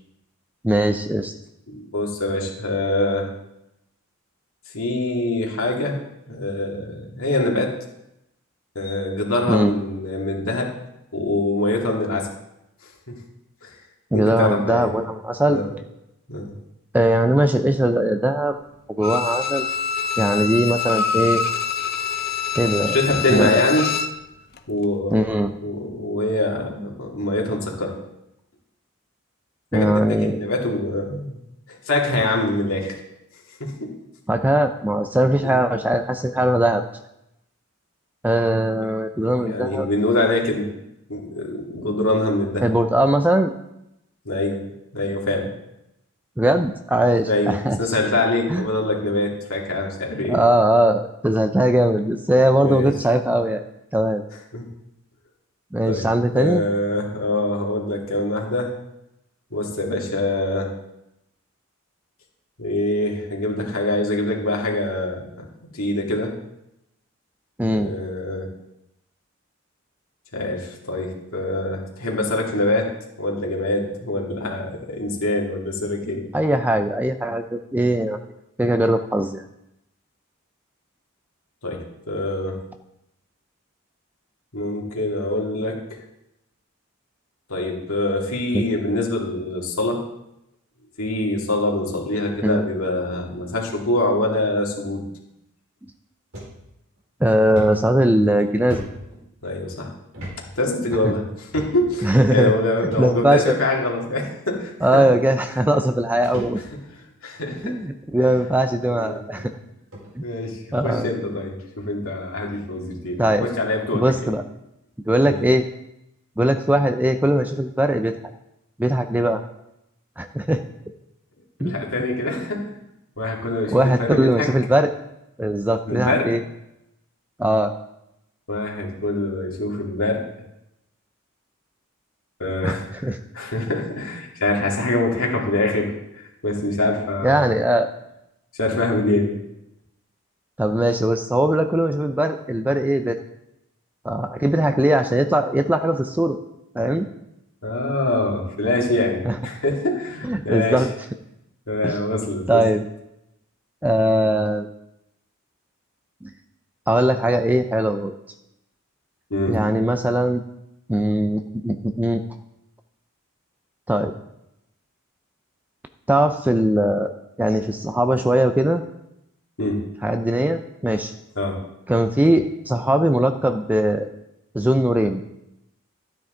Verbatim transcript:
ماشي قشطة. بص يا باشا، آه، في حاجة، آه، هي نبات، آه، جدارها مم. من من ذهب وميتها من العسل. ممكن جدار من تعرفها دهب يعني. وأنا من عسل. آه، آه. آه يعني ماشي، القشرة دهب وجواها عسل. يعني دي مثلا إيه؟ إيه ده؟ قشرتها بتلمع ده- يعني، و... مم. و- وهي ميتها مسكرة. حاجة بتتاكل، يعني نبات وفاكهة يا عم من الآخر. فاكهة، ما أصل أنا مفيش حاجة مش عارف، حاسس إن في حاجة لونها دهب مش عارف. آه جدار من يعني دهب. بنقول عليها كده، جدرانها من الذهب. البرتقال مثلا. أيوه، أيوه فعلا. بجد عايش. أيوه بس أنا سألتها عليك، عمال أقول لك نبات فاكهة مش عارف إيه. اه اه زهقتها جامد، بس هي برضه ما كنتش ماشي. عارفها قوي يعني. تمام. ماشي، طيب، عندي تاني. آه آه، هقول لك كمان واحدة. بص يا باشا، إيه أجيب لك حاجة، عايز أجيب لك بقى حاجة تقيلة كده. امم آه مش عارف. طيب، آه تحب أسألك في نبات ولا جماد ولا إنسان ولا أسألك إيه؟ اي حاجه اي حاجه كده، ايه يعني كده اجرب حظي يعني. طيب، آه ممكن أقول لك. طيب، آه في بالنسبة للصلاة، في صلاة بنصليها كده امم بيبقى ما فيهاش ركوع ولا سجود. آه صلاه الجنازه. أيوه صح، أنت لازم تجاوبها. يعني لو لو لو ما جاوبتهاش يبقى في لفاك. حاجة غلط. اه كده ناقصه في الحياه قوي. دي ما ينفعش دي ما. ماشي، خش آه. انت. طيب شوف انت هذه الوظيفتين طيب وخش عليا بتقلك بص يعني. بقى، بيقول لك ايه، بيقول لك في واحد ايه كل ما يشوف الفرق بيضحك. بيضحك ليه بقى؟ لا تاني كده. واحد كل ما يشوف واحد الفرق كل ما يشوف بيضحك. الفرق بالظبط بيضحك البرق. ليه؟ اه. واحد كل ما يشوف البرق. آه. مش عارف، حاسس حاجة مضحكة في الآخر، بس مش عارف، يعني آه. مش عارف أهبد إيه. طب ماشي، بس هو بيقول لك كل ما يشوف البرق البرق ايه بيضحك. فاكيد بيضحك ليه؟ عشان يطلع يطلع حلو في الصوره. فاهم؟ آه فلاش يعني. بالظبط. ماشي. آه، وصلت وصلت. طيب آه اقول لك حاجه ايه حلوه برضه. مم. يعني مثلا مم، طيب تعرف في ال... يعني في الصحابه شويه وكده، مم. حاجات دينيه ماشي. آه كان في صحابي ملقب بذو النورين.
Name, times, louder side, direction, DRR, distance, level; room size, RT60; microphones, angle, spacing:
voice 1, 0.6-1.3 9.5-9.7 14.1-15.6 16.9-18.6 19.0-19.7 20.2-21.4 22.5-23.0 23.3-23.6 25.1-25.5 29.7-30.4 34.3-36.8 38.2-39.9 42.6-43.5 46.4-47.8 48.5-48.7 50.3-53.6 53.9-54.2 55.7-56.6 67.6-67.9 76.3-78.2 78.6-79.4 88.5-88.6 92.4-92.6 97.2-98.9 101.0-101.1 102.0-102.5 103.0-103.5 104.8-106.6 107.6-109.5 110.2-110.3 110.7-111.1 113.2-113.5 113.9-114.4 115.1-115.7 116.4-118.2 118.8-119.4 120.2-120.6 121.6-121.8 123.7-124.9 125.4-126.4 127.4-127.7 132.6-133.2 137.2-137.9 140.6-143.2 144.0-146.4 146.7-147.1 149.2-149.4 150.2-150.9 151.8-152.0 152.5-152.9 153.8-154.7 156.2-156.3 156.9-158.1 159.5-160.4 160.9-162.2 163.9-164.1 166.1-168.8 170.0-171.1 171.9-174.1 174.5-175.2, right 1 dB, 10° right, 7 dB, 0.5 m, -20 dB
voice 2, 1.7-3.3 4.7-6.0 6.3-7.8 8.7-10.7 11.1-12.3 13.1-13.2 13.6-13.7 14.1-15.0 15.5-15.7 16.3-16.5 22.9-23.9 24.7-25.3 25.6-27.9 29.7-31.4 31.7-33.0 33.6-33.9 35.4-35.6 39.4-40.7 41.1-42.7 44.2-44.6 44.9-45.5 47.3-50.4 52.6-52.9 54.5-54.7 55.9-56.0 56.3-58.7 59.5-60.7 62.6-65.4 65.7-66.4 67.7-68.5 70.3-72.9 73.2-76.3 81.6-82.6 84.5-86.0 87.5-90.1 91.0-95.0 99.4-99.9 100.6-105.0 107.2-107.8 109.0-109.2 110.2-114.3 115.2-115.4 121.6-122.7 123.2-124.5 125.9-126.3 128.5-130.3 132.4-135.9 136.4-137.5 138.6-139.4 147.6-150.9 151.7-152.6 159.3-159.6 169.6-169.8 171.4-171.6, left 2 dB, 80° left, -1 dB, 2.5 m, -24 dB
Bowed string instrument, 19.0-24.2 24.6-24.7, left 6 dB, 45° left, 0.7 m, -25 dB
sound 1, 96.3-96.5 97.0-97.1 97.6-99.6 100.1-100.4 100.6-100.8 101.5-102.0 102.9-103.4 104.3-104.4 105.4-105.5 105.7-106.9 107.3-107.6 108.4-108.5 109.0-109.1 109.4-109.5 109.9-110.1, equal, 70° right, 4.9 m, -35 dB
13.0 x 9.3 x 3.9 m, 0.85 s
head